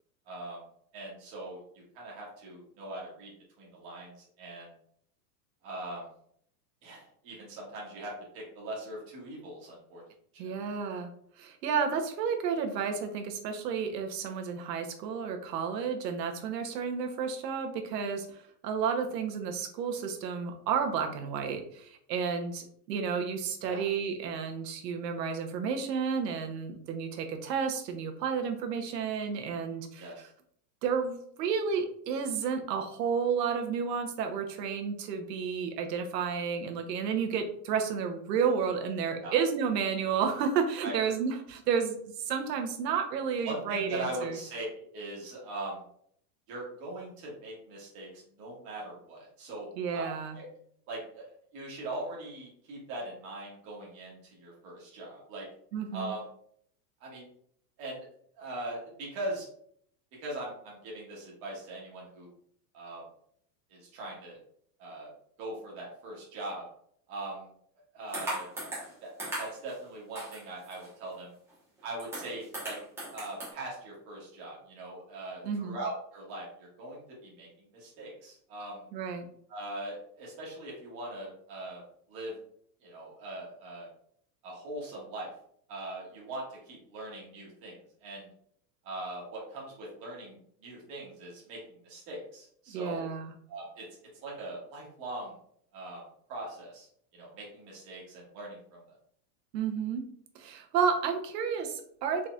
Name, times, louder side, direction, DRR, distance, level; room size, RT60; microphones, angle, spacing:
voice 1, 0.3-0.6 0.9-3.3 3.6-4.7 5.6-6.1 6.8-10.0 10.3-10.7 23.6-23.8 30.0-30.3 39.2-39.3 40.8-41.0 43.4-44.6 44.9-45.8 46.5-50.4 50.9-55.5 55.9-56.2 57.0-57.3 57.8-58.1 58.4-59.5 60.2-62.3 62.7-63.0 63.7-64.4 64.8-65.1 65.4-66.6 67.1-67.5 67.9-68.4 69.0-69.1 69.4-71.3 71.8-72.8 73.1-78.8 79.5-81.8 82.1-82.3 82.8-83.9 84.4-85.3 85.7-87.7 88.0-88.3 88.8-93.1 93.5-93.9 94.2-95.3 95.7-96.0 96.3-96.9 97.1-98.8, right 2 dB, 30° right, -4 dB, 1.4 m, -41 dB
voice 2, 10.4-11.1 11.4-18.3 18.6-30.1 30.8-44.4 49.8-50.4 55.7-56.1 75.4-75.8 78.9-79.3 92.7-93.3 99.5-100.1 100.3-102.3, right 6 dB, 80° right, 4 dB, 1.0 m, -31 dB
Ping-pong, 68.1-68.9 69.2-69.7 70.2-71.1 71.5-71.6 71.8-73.5, right 1 dB, 5° right, 1.1 m, -38 dB
4.2 x 3.8 x 2.4 m, 0.64 s
supercardioid pair, 180°, 49 cm